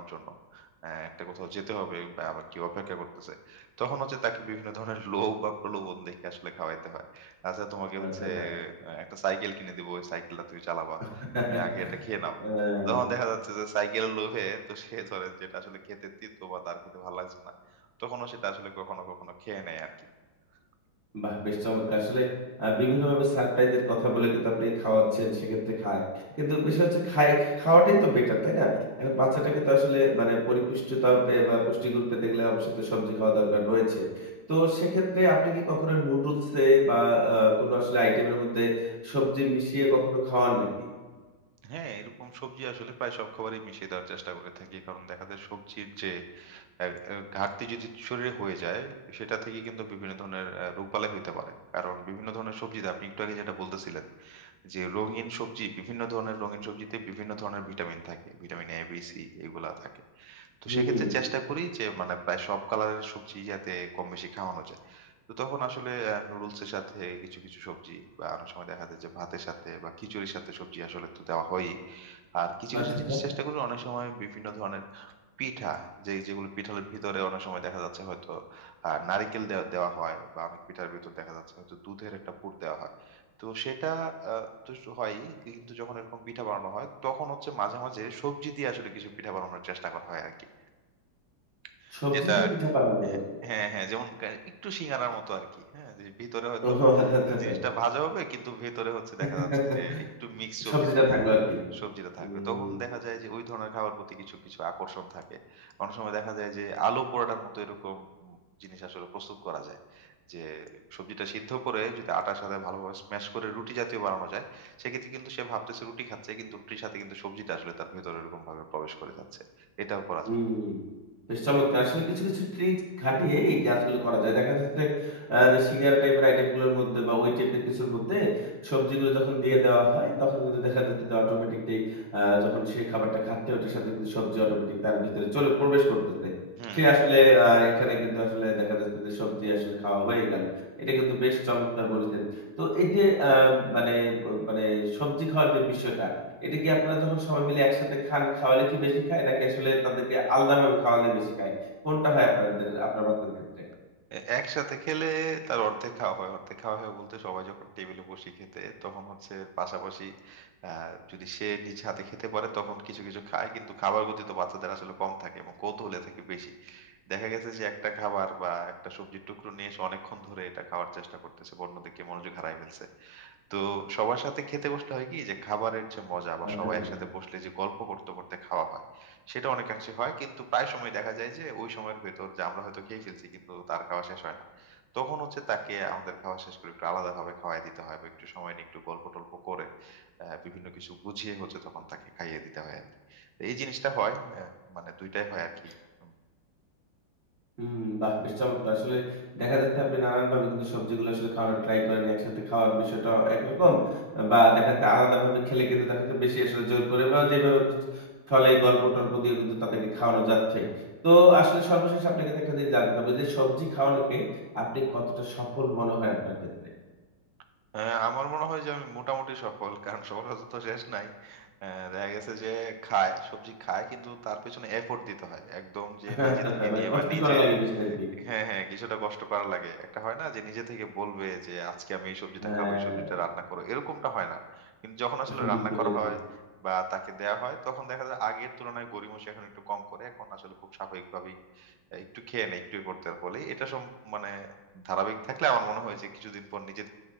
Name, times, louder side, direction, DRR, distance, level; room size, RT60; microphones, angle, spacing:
voice 1, 0.0-17.3 18.0-19.9 41.6-59.9 60.2-75.1 75.4-81.4 81.7-90.3 91.8-92.5 93.0-95.5 95.7-96.8 97.4-99.5 99.7-101.0 101.7-119.2 119.8-120.3 136.6-136.8 154.1-191.5 191.7-192.8 193.1-195.7 196.0-196.1 217.7-227.4 228.2-236.2 236.6-240.5 240.8-244.5 244.7-246.9, right 8 dB, 90° right, 8 dB, 1.5 m, -35 dB
voice 2, 8.0-8.5 11.3-11.9 12.4-13.0 21.1-22.3 22.6-26.0 26.4-28.7 29.0-40.7 60.7-61.1 72.7-73.2 91.9-93.2 96.6-97.6 99.2-100.0 100.6-101.6 102.2-102.7 120.3-120.8 121.3-136.3 136.7-140.5 140.8-142.2 142.6-146.1 146.4-151.5 151.8-153.3 176.4-176.9 197.6-210.7 211.0-214.3 214.5-216.3 226.2-228.1 232.4-233.1 235.4-235.9, equal, 40° right, -5 dB, 1.2 m, -25 dB
8.0 x 7.4 x 2.4 m, 1.3 s
omnidirectional pair, 2.2 m